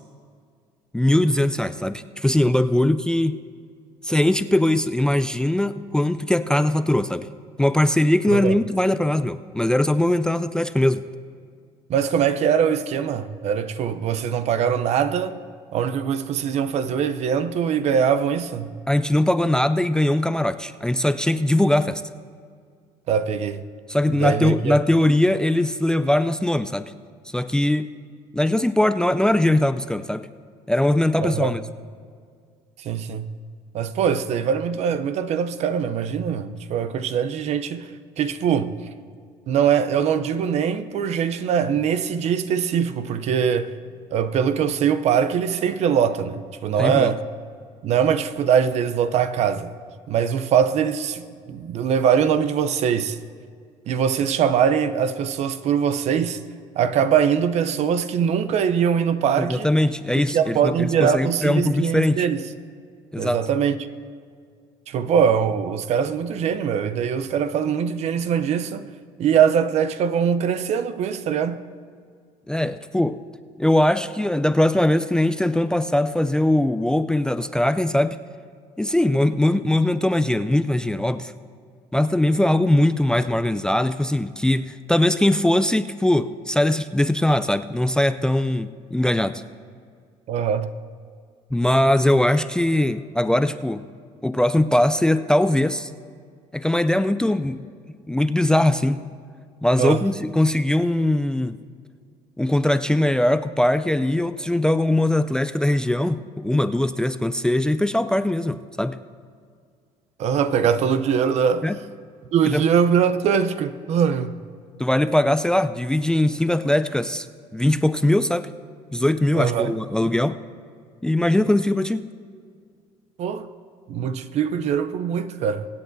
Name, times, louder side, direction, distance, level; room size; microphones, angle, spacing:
voice 1, 0.9-3.4 4.0-7.3 7.6-11.1 18.9-22.0 23.9-26.9 27.3-27.9 28.3-30.3 30.7-31.6 46.8-47.1 59.4-62.2 63.1-63.4 72.5-73.2 73.6-78.2 78.8-81.3 81.9-89.4 91.5-93.9 94.2-95.9 96.5-97.7 98.1-99.1 99.6-101.6 102.4-109.0 111.6-111.8 112.5-112.7 114.8-117.3 117.5-118.5 118.9-120.4 121.0-122.0, left 1 dB, 5° left, 0.3 m, -21 dB
voice 2, 11.9-15.4 15.7-18.7 23.1-23.7 24.1-24.8 31.2-31.6 32.8-33.3 33.7-38.8 39.5-43.7 44.1-47.3 47.8-49.7 50.1-53.2 53.9-56.4 56.8-59.7 60.1-62.4 63.2-63.9 64.9-68.9 69.2-71.6 90.3-90.7 99.8-100.0 110.2-111.7 112.3-114.3 119.3-119.7 123.2-123.5 123.9-125.7, right 7 dB, 60° right, 0.6 m, -22 dB
24.5 x 8.5 x 2.6 m
cardioid pair, 95°, 13 cm